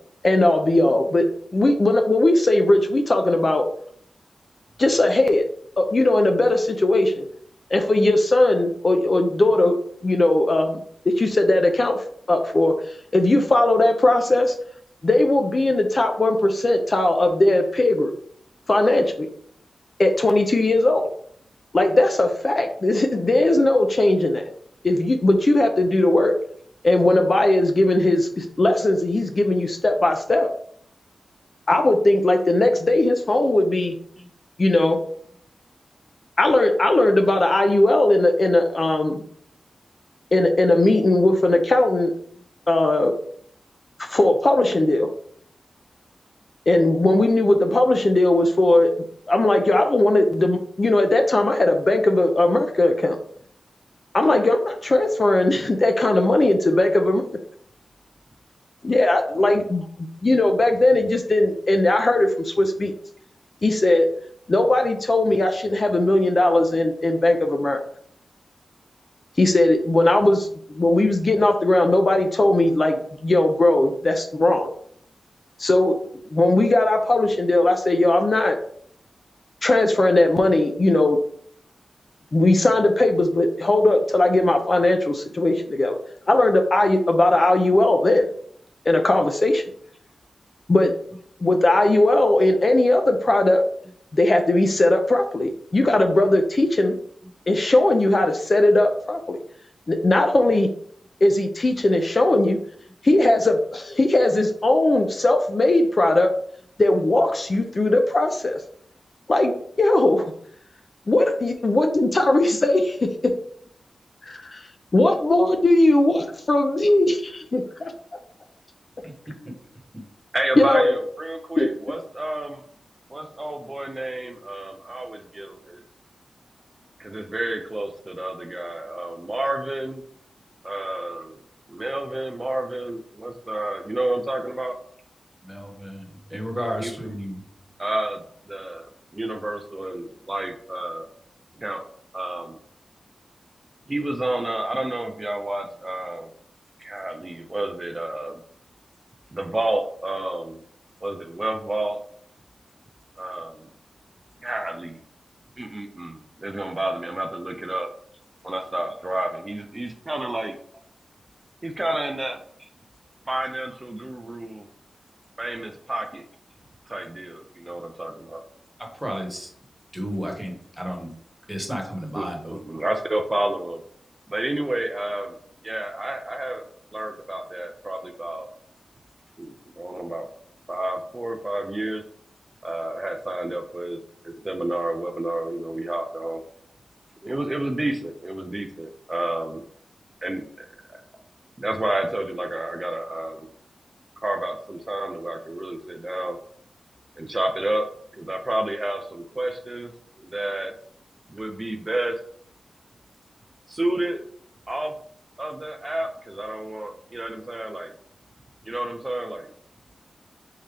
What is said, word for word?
end all be all. But we when, when we say rich, we talking about just ahead, you know, in a better situation. And for your son or, or daughter, you know, um, that you set that account up for, if you follow that process, they will be in the top one percentile of their peer group financially at twenty-two years old. Like, that's a fact. There's no change in that. If you, but you have to do the work. And when Abaya is giving his lessons, he's giving you step by step. I would think like the next day his phone would be, you know, I learned I learned about an I U L in a in a um in a, in a meeting with an accountant uh, for a publishing deal. And when we knew what the publishing deal was for, I'm like, yo, I don't want to, you know, at that time I had a Bank of America account. I'm like, yo, I'm not transferring that kind of money into Bank of America. Yeah, like, you know, back then it just didn't, and I heard it from Swiss Beats. He said, nobody told me I shouldn't have a million dollars in, in Bank of America. He said, when I was, when we was getting off the ground, nobody told me like, yo, bro, that's wrong. So when we got our publishing deal, I said, yo, I'm not transferring that money, you know, we signed the papers, but hold up till I get my financial situation together. I learned about an I U L then in a conversation. But with the I U L and any other product, they have to be set up properly. You got a brother teaching and showing you how to set it up properly. Not only is he teaching and showing you, he has a he has his own self-made product that walks you through the process. Like, yo, what what did Tyree say? What more do you want from me? Hey, Abaya, real quick, what's um what's old boy name? Um, I always get him because it's very close to the other guy. Uh, Marvin, uh, Melvin, Marvin. What's the you know what I'm talking about? Melvin. In regards to uh the Universal and Life uh, account. Um, he was on. Uh, I don't know if y'all watch. Uh, God, what was it? Uh, the Vault. Um, what was it? Wealth Vault. Um, godly. Mm-mm-mm. It's gonna bother me. I'm gonna have to look it up when I stop driving. He's he's kind of like he's kind of in that financial guru, famous pocket type deal. You know what I'm talking about? I probably do. I can't. I don't. It's not coming to mind though. I still follow him. But anyway, um, yeah, I, I have learned about that probably about I don't know, about five, four or five years. Uh, I had signed up for his, his seminar, webinar. You know, we hopped on. It was it was decent. It was decent. Um, and that's why I told you, like, I, I gotta um, carve out some time where I can really sit down and chop it up. Because I probably have some questions that would be best suited off of the app. Because I don't want, you know what I'm saying? Like, you know what I'm saying? Like,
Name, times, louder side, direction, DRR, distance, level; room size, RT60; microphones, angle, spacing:
voice 1, 0.2-1.3 1.5-3.7 4.8-5.4 5.8-7.3 7.7-9.8 10.0-10.8 11.1-14.5 15.0-18.2 18.7-19.3 20.0-21.1 21.7-24.5 24.8-26.4 26.8-30.5 31.7-33.9 34.6-35.0 36.4-39.2 40.3-42.1 42.7-43.1 44.0-45.1 46.7-48.9 49.3-53.2 54.1-57.2 58.8-59.8 60.2-62.9 63.6-64.1 64.5-67.8 69.4-74.7 75.6-76.0 76.3-78.6 79.6-81.2 82.3-86.0 86.3-88.3 88.9-89.6 90.7-90.9 91.4-93.6 94.1-96.9 97.5-99.4 99.9-100.7 101.2-102.6 103.0-106.3 106.8-108.6 109.3-110.3 111.1-113.3 114.2-114.6 114.9-117.9 120.6-121.0 121.6-121.7, left 2 dB, 40° left, 5 dB, 0.5 m, -19 dB
voice 2, 119.0-119.5 135.4-137.4 168.8-169.5 169.9-171.1 171.5-172.6, equal, ahead, 0 dB, 1.1 m, -33 dB
voice 3, 120.3-122.6 123.1-125.8 127.0-130.0 130.6-131.4 131.7-134.8 136.8-137.0 137.8-141.1 141.6-141.8 142.1-142.6 143.9-146.3 146.8-148.4 149.3-150.6 151.0-152.0 153.2-153.7 154.4-155.0 155.6-157.9 158.4-160.6 161.6-162.4 163.3-164.7 165.4-166.2 166.9-168.4 172.1-173.8 174.3-175.4 175.6-178.5 179.4-180.3 180.7-182.0 182.6-184.0 184.2-186.4 187.2-189.6 190.2-191.0 191.6-193.5 194.2-196.4 197.2-197.8 198.1-199.9 200.2-200.7 201.3-202.2 203.7-204.2 204.7-204.9 205.4-207.9 208.7-209.5, right 1 dB, 25° right, 4 dB, 0.4 m, -30 dB
4.2 x 3.7 x 3.3 m, 0.62 s
wide cardioid pair, 115°, 0 cm